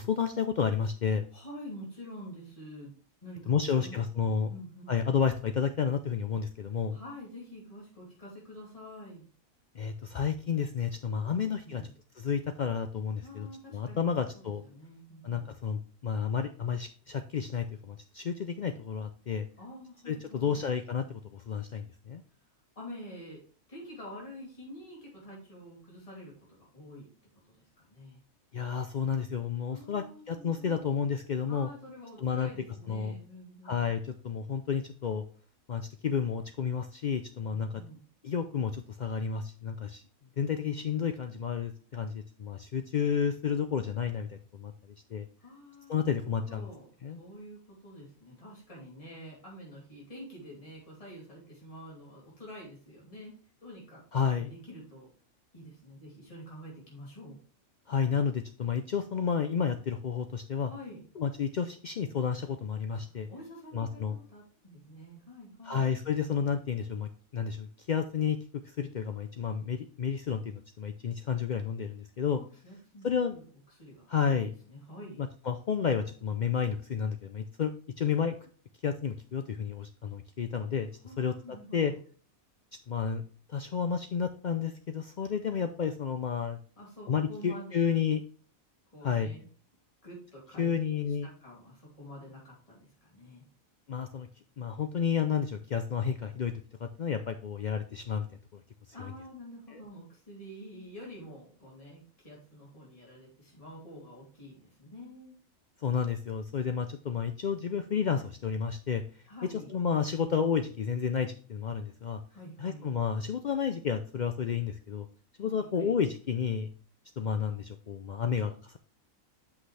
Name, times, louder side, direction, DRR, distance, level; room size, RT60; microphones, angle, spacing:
voice 1, 0.0-1.3 3.5-4.5 4.9-7.0 9.7-11.8 12.2-14.6 15.2-19.5 20.1-22.2 28.5-31.7 32.2-32.5 32.9-33.1 33.6-35.2 35.7-37.8 38.2-40.0 40.4-44.7 45.1-45.3 45.9-46.7 47.0-47.2 54.1-54.5 57.9-60.7 61.2-63.3 63.7-64.2 65.7-72.4 73.0-73.4 74.1-74.5 75.2-78.4 78.8-80.9 81.2-81.3 81.7-81.9 82.9-83.2 83.5-86.6 87.1-88.2 89.0-89.3 90.6-91.3 93.9-94.3 94.6-96.5 96.8-98.3 98.5-98.6 99.0-99.1 99.7-99.8 105.8-109.0 109.7-112.2 112.6-115.1 115.4-116.7 117.2-118.8, left 7 dB, 85° left, 8 dB, 0.4 m, -31 dB
voice 2, 1.3-2.9 3.2-4.0 4.2-5.0 6.9-9.2 11.3-11.9 13.2-15.5 19.6-20.6 22.8-23.4 23.7-26.3 26.7-27.1 27.5-28.2 29.7-31.0 31.5-33.9 37.5-38.0 45.4-53.4 53.6-55.1 55.5-57.4 60.7-61.0 63.3-65.9 72.3-73.1 73.3-73.4 73.8-75.2 81.0-82.0 86.8-87.8 88.9-89.5 90.0-90.7 91.1-93.4 98.9-105.4 109.3-109.7 112.3-112.9 115.4-115.9, equal, 25° left, -4 dB, 2.8 m, -47 dB
7.8 x 6.0 x 3.3 m, 0.41 s
omnidirectional pair, 1.4 m